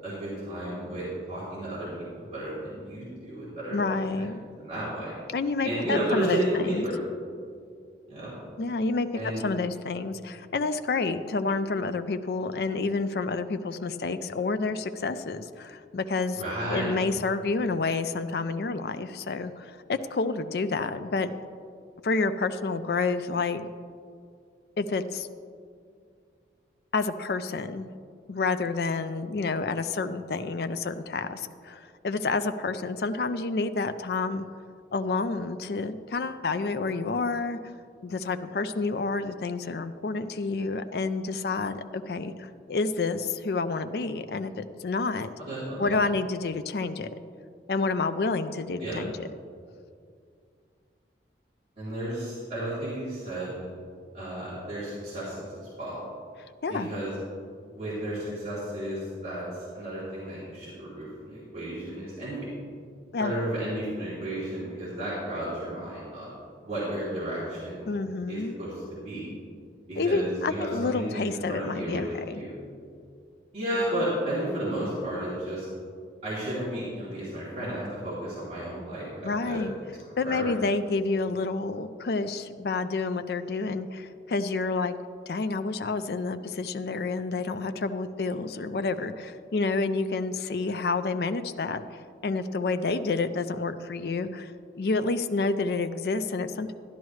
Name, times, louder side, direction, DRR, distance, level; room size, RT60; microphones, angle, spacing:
voice 1, 0.0-3.8 4.1-4.3 4.6-5.1 5.6-7.0 8.1-8.3 9.1-9.4 16.3-16.9 45.4-45.9 48.8-49.0 51.8-53.7 54.1-56.0 56.7-57.1 57.7-62.5 63.2-66.3 66.6-67.9 68.3-69.3 69.9-72.5 73.5-75.7 76.2-79.6 80.0-80.5, right 1 dB, 35° right, -12 dB, 2.9 m, -33 dB
voice 2, 3.7-4.4 5.3-6.8 8.6-9.1 9.4-16.4 16.7-21.3 22.0-23.7 24.8-25.3 26.9-27.9 28.3-34.5 34.9-37.6 38.0-44.5 44.8-45.3 45.8-47.1 47.7-49.2 56.6-56.9 63.1-63.3 67.9-68.5 70.0-72.4 79.2-79.7 80.2-84.9 85.3-96.7, left 3 dB, 60° left, 10 dB, 0.4 m, -29 dB
12.5 x 10.5 x 3.2 m, 2.2 s
head